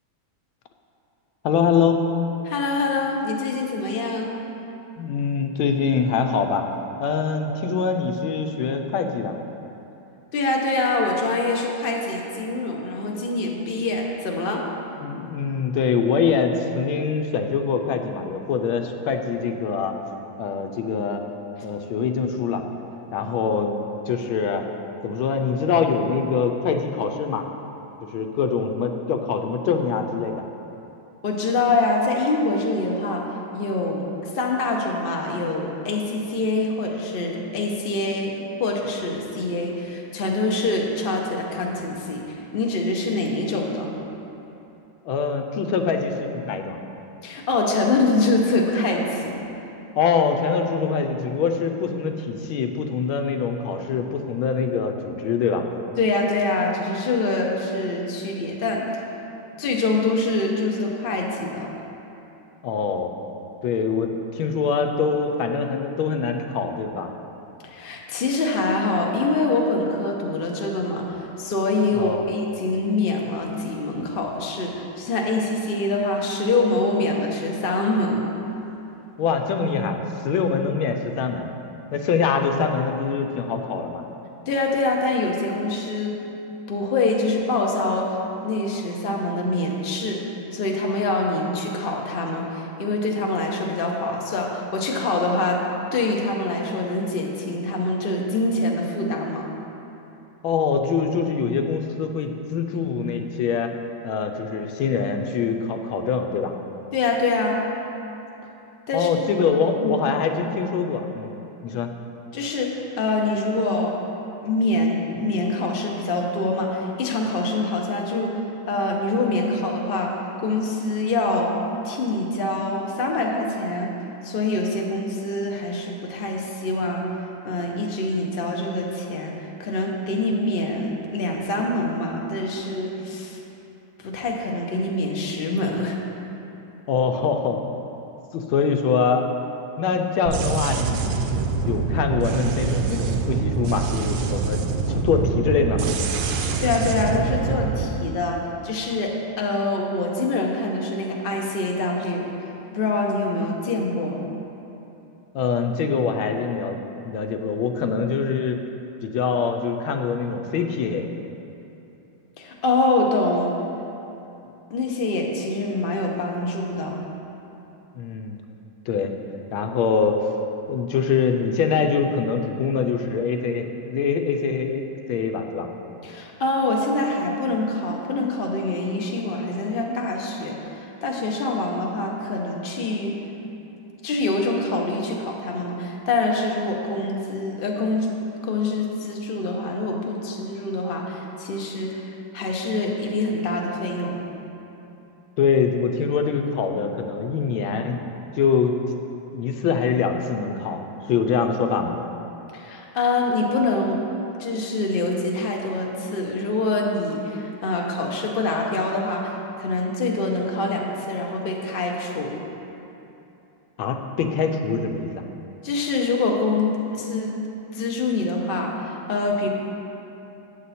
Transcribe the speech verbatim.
h e l l o h e l l o h e l l o h e l l o 你最近怎么样？嗯，最近还好吧？嗯，听说你是学会计的。对呀，对呀，我专业是会计金融，然后今年毕业，怎么了？嗯嗯，对，我也曾经选修过会计嘛，也获得是会计这个呃这个呃学位证书了。然后就是怎么说呢？你知道有那个会计考试嘛？就是各种什么要考什么证呀之类的。我知道呀，在英国这里的话，有三大种吧，有 A C C A 或者是 A C A 或者是 C A，全都是 Chartered Accountancy。你指的是哪一种呢？呃，注册会计是哪一种？哦，全都是注册会计。哦，全都注册会计，只不过是不同的体系、不同的那种考试、不同的那个组织，对吧？对呀，对呀，只是这个是区别，但最终都是注册会计的。哦，对，我听说都反正很都很难考，对吧？其实还好，因为我本科读了这个嘛，所以我哦已经免了几门考试。像 A C C A 的话，十六门我免了十三门。哇，这么厉害，十六门能免十三门，那剩下这三门那不是挺好考的吗？对呀，对呀，但有些公司不会就是报销那十三门的免试，所以他们要你去考他们，因为对他们来说比较划算。我去考的话，对于他们来说能减轻他们这金钱的负担吗？哦，就就是有些公司会资助那些呃，就是新人去考考证，对吧？对呀，对呀，但是。哦，这个我我好像还真听说过，嗯，你说。就是呃，你如果免免考试比较多嘛，一场考试好像就呃，你如果免考的话，公司要替你交三百块钱，所以有些公司还是不太希望嗯、呃一直给你交这个钱，可能给你免两三门吧，但是不太可能给你免十门。哦，所所以说，那这样的话，你有看过那那种那种复习书嘛？就是怎么做题之类的嘛？对啊，对啊，都是做题的，就是呃，我基本上看的是那个 I C A W，不知道你有没有见过？嗯，这个我还真了了解不多，我可能就是比较就是看过那种 C P A。哦，懂，那些也其实蛮有帮助的。嗯，对，然后嗯就是你现在就是可能主攻的就是 A C A A A C A C A 吧，对吧？啊，我现在还不能考，不能考的原因是因为我还在上大学，大学上完的话，可能去，就是有一种考虑去考他们嘛。当然是如果工资呃公公司资助的话，如果不资助的话，其实还是一笔很大的费用。对，我听说这个考的可能一年就一次还是两次能考，是有这样的说法吗？呃，你不能就是留级太多次。如果你呃考试不达标的话，可能最多能考两次，然后被开除。啊，被开除是什么意思啊？就是如果公司资助你的话，呃，比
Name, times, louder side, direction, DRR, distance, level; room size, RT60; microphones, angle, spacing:
voice 1, 1.4-1.9 5.0-6.6 7.0-9.3 15.0-19.9 20.4-21.2 21.6-22.6 23.1-24.6 25.0-27.4 28.1-30.4 45.0-46.8 50.0-55.6 62.6-63.1 63.6-67.1 71.9-72.3 79.2-81.5 81.9-84.0 100.4-103.7 104.0-106.5 108.9-111.4 111.6-111.9 136.9-137.6 138.3-139.3 139.8-141.3 141.6-144.6 145.0-145.9 155.3-156.8 157.0-158.6 159.0-161.1 167.9-168.4 168.9-169.1 169.5-170.2 170.7-174.8 175.1-175.7 195.4-198.0 198.4-198.8 199.3-200.8 201.1-201.9 213.8-215.2, left 6 dB, 85° left, 5 dB, 1.4 m, -24 dB
voice 2, 2.4-4.4 10.3-14.6 31.2-33.3 33.5-43.9 47.2-49.4 56.0-58.9 59.6-61.7 67.6-78.3 84.5-86.1 86.7-88.2 88.4-95.6 95.9-99.4 106.9-107.6 108.9-109.1 109.4-109.5 109.8-110.0 112.3-114.0 114.4-118.4 118.7-120.2 120.4-121.5 121.8-123.9 124.2-127.1 127.4-129.3 129.6-133.4 134.0-136.0 146.2-152.3 152.7-154.2 162.4-163.5 164.7-167.0 176.0-183.2 184.0-188.1 188.4-192.1 192.3-194.2 202.5-204.0 204.4-212.4 215.6-217.4 217.7-219.5, left 2 dB, 70° left, 0 dB, 0.5 m, -25 dB
sound 1, 140.3-147.9, right 4 dB, 70° right, 1.2 m, -24 dB
7.9 x 7.8 x 4.1 m, 2.9 s
omnidirectional pair, 2.2 m